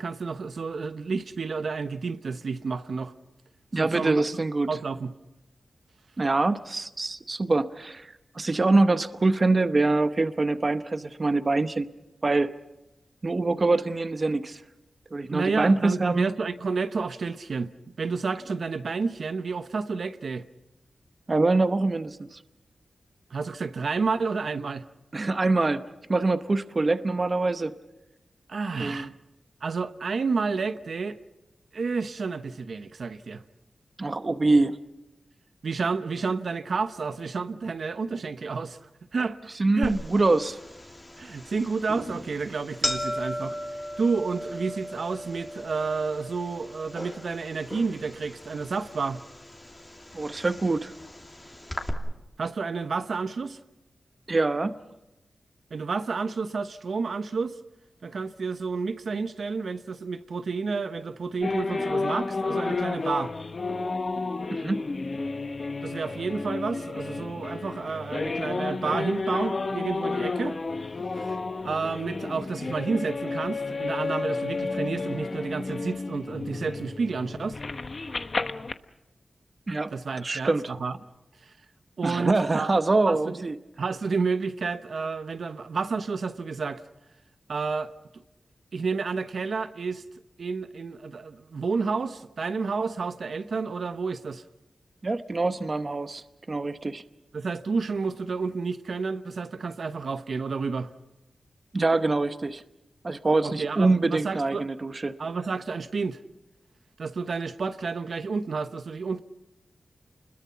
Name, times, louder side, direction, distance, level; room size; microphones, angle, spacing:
voice 1, 0.0-3.1 3.7-4.2 4.7-5.1 15.3-17.7 18.0-20.5 23.3-24.9 28.5-29.1 29.6-31.2 31.7-33.4 35.6-40.0 41.2-49.2 52.4-53.6 55.7-57.6 58.0-63.3 65.8-70.6 71.2-71.4 71.6-77.6 79.9-81.0 81.4-81.6 82.0-82.7 83.1-83.3 83.8-86.8 87.5-88.2 88.7-90.0 90.4-94.4 97.3-100.9 103.4-104.7 105.2-106.2 107.0-109.2, right 4 dB, 70° right, 0.9 m, -30 dB
voice 2, 3.7-4.7 6.2-8.1 8.3-11.9 12.2-12.5 13.2-14.6 15.1-16.3 21.3-22.4 25.1-25.8 26.1-27.7 28.8-29.1 34.0-34.8 39.6-40.6 50.1-50.9 54.3-54.8 64.5-64.8 79.7-79.9 80.2-80.6 82.0-83.5 95.0-97.0 101.7-102.6 103.0-105.1, right 3 dB, 35° right, 0.9 m, -24 dB
sound 1, 39.8-51.9, left 1 dB, 15° left, 2.7 m, -37 dB
sound 2, 61.4-78.7, left 3 dB, 45° left, 1.0 m, -31 dB
29.5 x 21.5 x 5.8 m
wide cardioid pair, 105°, 0 cm